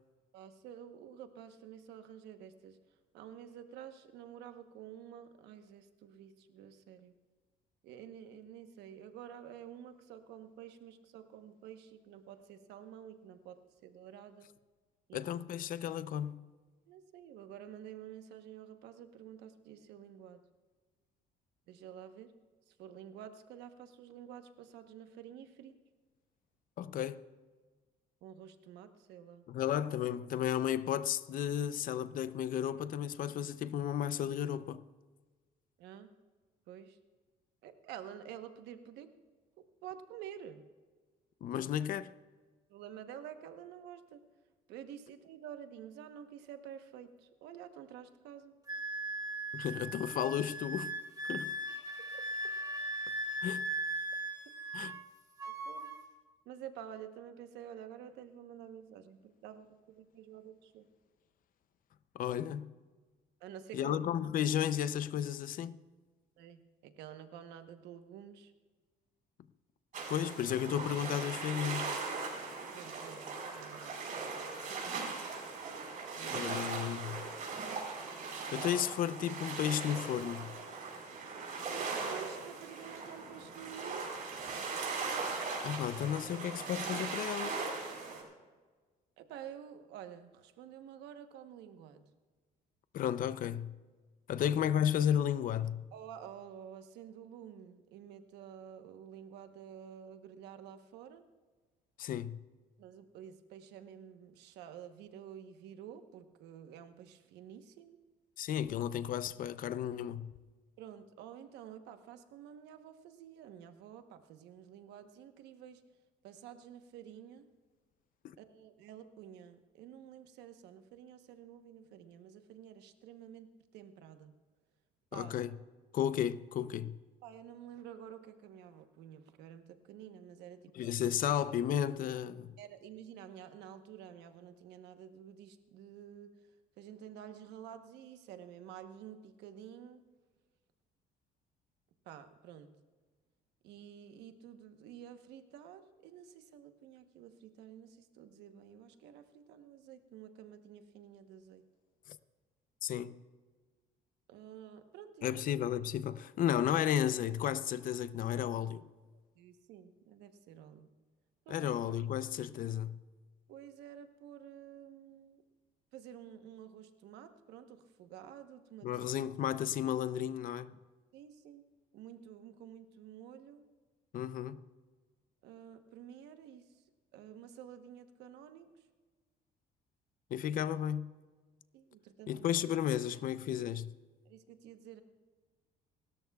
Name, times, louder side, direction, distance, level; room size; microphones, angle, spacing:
voice 1, 0.3-2.8 3.1-7.1 7.8-14.5 15.1-15.2 16.9-20.4 21.7-22.3 22.8-25.8 28.2-29.4 35.8-36.1 36.7-37.0 37.6-39.1 39.8-40.6 42.7-44.2 44.7-47.1 47.4-48.5 52.1-52.2 55.5-55.9 56.5-60.8 63.4-63.9 66.4-68.5 72.7-74.5 76.1-76.4 81.7-84.1 89.2-92.0 94.4-94.5 95.9-101.2 102.8-108.0 110.8-115.8 116.2-117.5 118.4-124.3 125.1-125.3 127.2-130.6 132.6-136.3 136.8-140.0 142.1-142.7 143.6-151.6 154.3-155.2 159.4-160.9 161.5-161.6 163.5-165.4 165.9-168.9 171.1-171.6 171.9-173.6 175.4-176.7 177.1-178.7 181.7-182.5 184.3-185.0, right 9 dB, 85° right, 1.1 m, -50 dB
voice 2, 15.1-16.4 26.8-27.2 29.5-34.8 41.4-42.1 49.5-50.9 51.2-51.5 53.4-53.7 54.7-55.0 62.1-62.7 63.7-65.8 70.1-71.9 76.3-77.3 78.5-80.6 85.6-87.6 92.9-93.8 94.3-95.9 102.0-102.4 108.4-110.3 118.2-118.4 125.1-125.6 125.9-127.0 130.7-132.5 152.1-152.2 152.8-153.2 155.2-158.8 161.5-163.0 168.8-170.7 174.1-174.6 180.3-181.1 182.3-183.9, left 10 dB, 55° left, 0.6 m, -33 dB
Wind instrument woodwind instrument, 48.7-55.1 55.4-56.0, right 1 dB, 20° right, 1.9 m, -38 dB
sound 1, 69.9-88.2, right 4 dB, 50° right, 4.6 m, -39 dB
27.5 x 13.5 x 2.4 m
cardioid pair, 110°, 17 cm